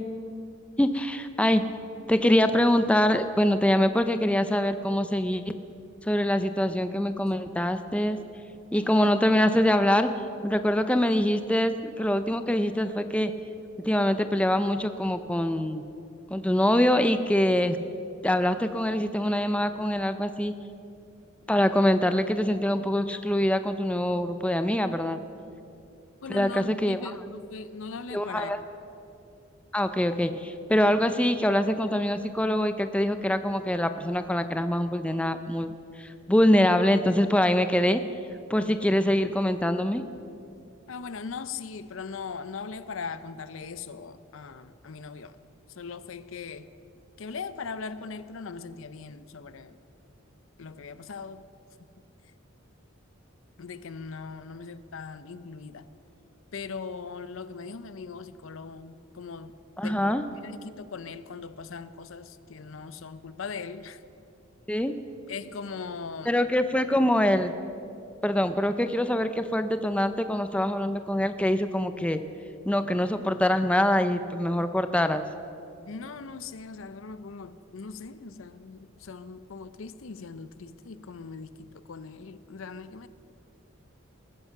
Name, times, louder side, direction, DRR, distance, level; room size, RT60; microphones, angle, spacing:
voice 1, 0.8-1.6 2.1-5.4 6.0-8.2 8.7-10.1 10.4-13.3 13.8-15.8 16.3-17.8 18.2-20.5 21.5-25.2 26.3-27.0 28.1-28.6 29.7-38.0 38.5-40.0 59.8-60.2 64.7-65.0 66.3-67.5 68.2-72.2 72.7-75.2, left 1 dB, 5° left, 9 dB, 0.5 m, -24 dB
voice 2, 26.2-28.6 40.9-45.4 45.7-46.7 47.2-49.8 50.6-51.5 53.6-55.9 56.5-59.5 59.8-60.2 60.4-64.0 65.3-66.3 75.9-83.1, left 5 dB, 70° left, 14 dB, 0.6 m, -40 dB
20.0 x 9.9 x 5.9 m, 2.6 s
head